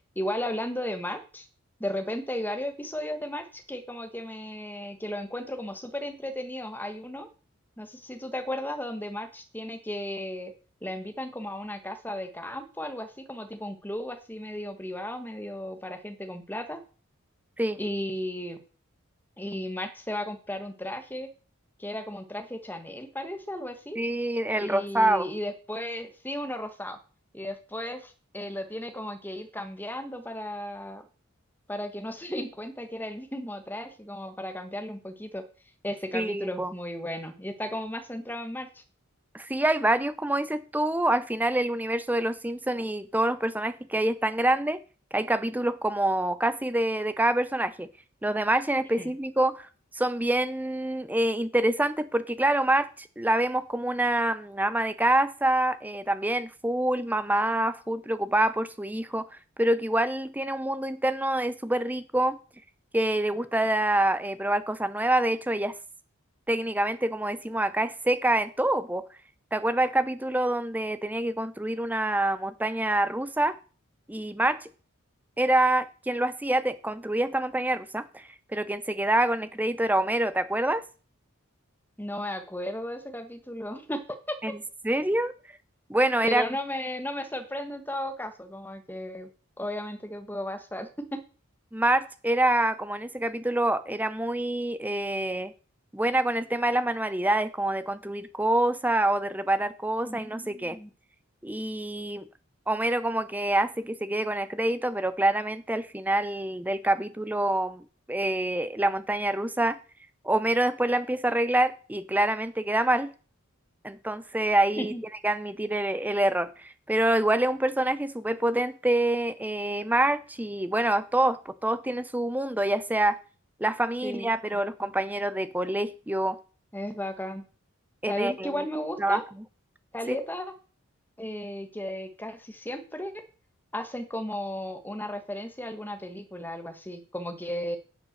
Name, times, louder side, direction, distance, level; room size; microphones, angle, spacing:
voice 1, 0.1-1.5 1.8-7.3 7.8-10.5 10.8-16.8 17.8-18.6 19.4-21.3 21.8-24.0 24.6-27.0 27.3-31.1 31.7-35.4 35.8-38.8 49.0-49.1 82.0-84.0 84.3-84.5 86.2-89.3 89.6-91.2 100.0-100.9 114.8-115.0 124.0-124.3 124.5-124.6 126.7-127.4 128.1-129.2 129.9-130.5 131.2-133.2 133.7-137.8, left 1 dB, 10° left, 1.4 m, -35 dB
voice 2, 24.0-25.3 36.1-36.7 39.3-44.8 45.1-47.9 48.2-49.7 49.9-59.3 59.6-62.4 62.9-65.8 66.5-69.1 69.5-73.6 74.1-74.7 75.4-80.8 84.4-84.6 84.8-85.3 85.9-86.4 91.7-95.5 95.9-100.8 101.4-102.3 102.7-109.8 110.2-113.1 113.8-114.9 115.2-123.2 123.6-126.4 128.0-128.6 129.0-129.2 130.1-130.2, right 1 dB, 10° right, 0.6 m, -26 dB
10.5 x 7.4 x 6.6 m
head